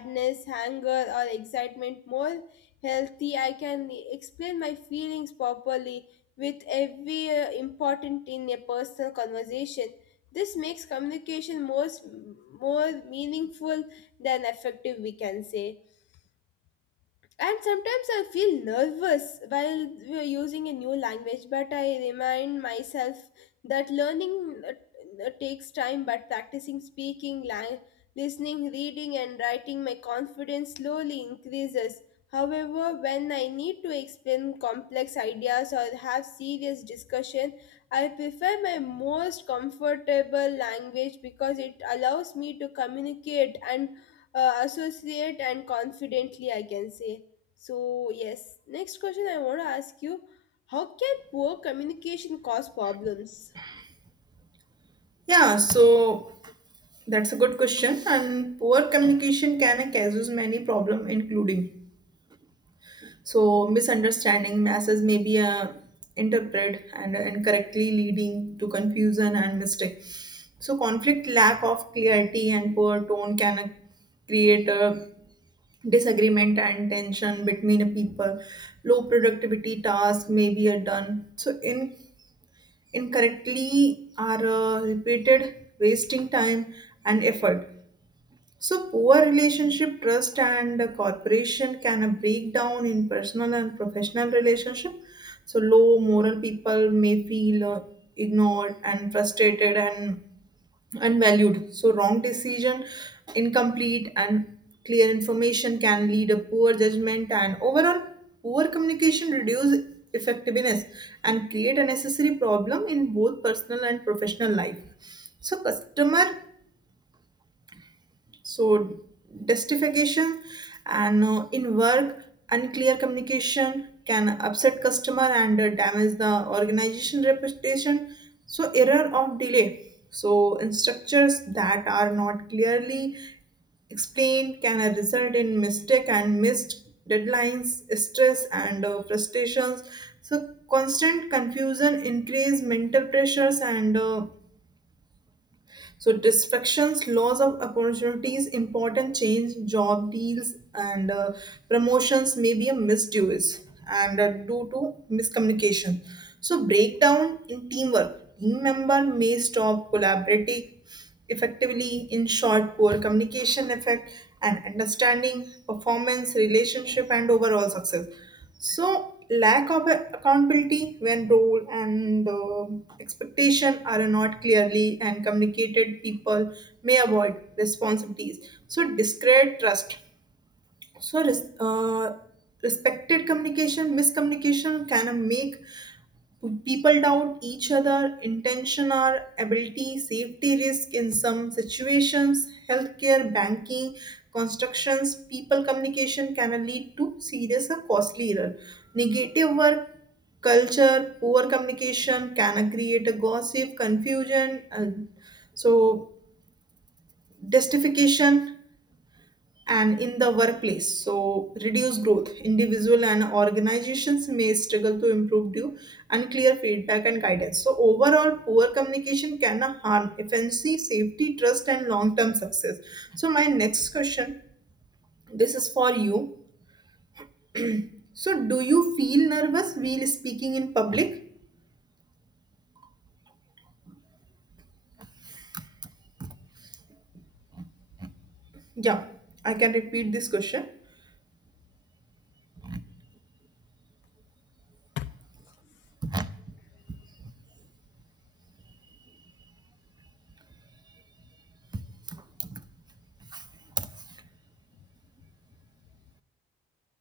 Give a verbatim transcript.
sadness, anger, or excitement more healthy. I can explain my feelings properly with every uh, important in a personal conversation. This makes communication more s- more meaningful than effective, we can say. And sometimes I feel nervous while we are using a new language, but I remind myself that learning uh, uh, takes time, but practicing speaking, la- listening, reading, and writing, my confidence slowly increases. However, when I need to explain complex ideas or have serious discussion, I prefer my most comfortable language because it allows me to communicate and uh, associate and confidently, I can say. So, yes, next question I want to ask you, how can poor communication cause problems? Yeah, so that's a good question. And poor communication can cause many problems, including so misunderstanding, masses may be uh, interpreted and incorrectly, leading to confusion and mistake. So conflict, lack of clarity, and poor tone can uh, create a disagreement and tension between a people. Low productivity tasks may be uh, done so in incorrectly are uh, repeated, wasting time and effort. So poor relationship, trust and cooperation can break down in personal and professional relationship. So low moral people may feel uh, ignored and frustrated and unvalued. So wrong decision, incomplete and clear information can lead a poor judgment, and overall poor communication reduce effectiveness and create a necessary problem in both personal and professional life. So customer so justification and uh, in work, unclear communication can upset customer and uh, damage the organization reputation. So error of delay. So instructors that are not clearly explained can uh, result in mistake and missed deadlines, stress and uh, frustrations. So constant confusion increase mental pressures and uh, so distractions, loss of opportunities, important change, job deals, and uh, promotions may be a misuse and uh, due to miscommunication. So breakdown in teamwork, team member may stop collaborating effectively. In short, poor communication effect and understanding, performance, relationship, and overall success. So lack of accountability when role and uh, expectation are not clearly and communicated, people may avoid responsibilities. So discredit trust. So res- uh, respected communication, miscommunication can make people doubt each other, intention or ability, safety risk in some situations, healthcare, banking, constructions, people communication can lead to serious or costly error. Negative work culture, poor communication can create a gossip, confusion, and so justification and in the workplace so reduce growth individual and organizations may struggle to improve due unclear feedback and guidance. So overall poor communication can harm efficiency safety trust and long term success. So my next question, this is for you. So do you feel nervous while speaking in public? Yeah, I can repeat this question.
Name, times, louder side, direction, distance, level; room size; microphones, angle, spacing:
voice 1, 0.0-2.4 2.8-6.0 6.4-9.9 10.3-15.7 17.4-27.8 28.2-32.0 32.3-43.9 44.3-47.2 47.6-48.4 48.7-50.2 50.7-53.5 245.0-245.1, left 11 dB, 60° left, 0.5 m, -30 dB
voice 2, 53.6-53.9 55.3-56.3 57.1-61.7 62.9-65.8 66.2-73.7 74.3-75.1 75.8-81.9 82.9-87.6 88.6-97.9 98.2-100.2 100.9-104.5 104.8-108.1 108.4-109.8 110.1-114.8 115.0-116.4 118.4-119.0 119.3-122.2 122.5-129.8 130.1-133.3 133.9-136.8 137.1-144.3 145.7-158.1 158.4-160.6 160.9-168.3 168.6-180.0 181.0-182.2 182.6-186.0 186.4-199.9 200.4-206.0 207.4-208.6 209.7-224.4 225.3-226.3 227.2-227.3 227.5-231.2 235.3-235.6 236.2-236.3 238.0-238.1 238.8-239.1 239.4-240.7 242.6-242.8 246.0-246.3 252.4-252.6 253.3-253.4 253.8-253.9, right 3 dB, 20° right, 0.7 m, -24 dB
13.0 x 11.0 x 7.6 m
cardioid pair, 140°, 21 cm